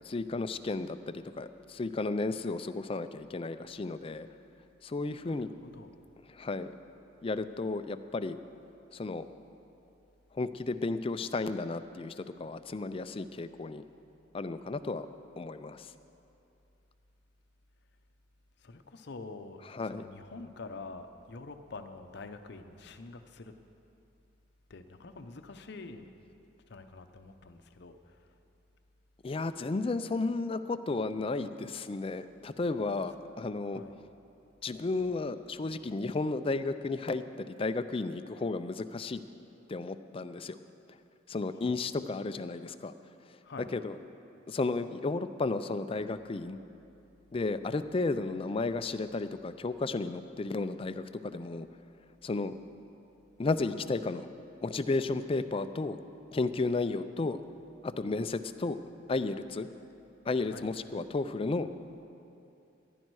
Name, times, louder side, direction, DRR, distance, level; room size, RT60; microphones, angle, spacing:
voice 1, 0.1-4.3 4.8-5.5 6.3-6.7 7.2-8.4 8.9-9.2 10.3-13.8 14.3-15.1 15.4-15.9 19.7-20.1 29.2-33.8 34.6-39.2 39.7-40.6 40.9-41.0 41.3-42.9 43.7-44.0 44.5-46.6 47.3-51.7 52.2-52.6 53.4-54.3 54.6-56.0 56.3-57.4 57.8-58.8 59.1-59.7 60.3-61.7, left 3 dB, 30° left, 11 dB, 0.4 m, -33 dB
voice 2, 5.2-5.9 18.6-23.5 24.7-26.1 26.7-28.3 33.7-33.9 41.5-41.8 43.4-43.7 60.4-60.6, left 3 dB, 60° left, 8 dB, 0.7 m, -46 dB
15.0 x 11.0 x 4.7 m, 2.7 s
head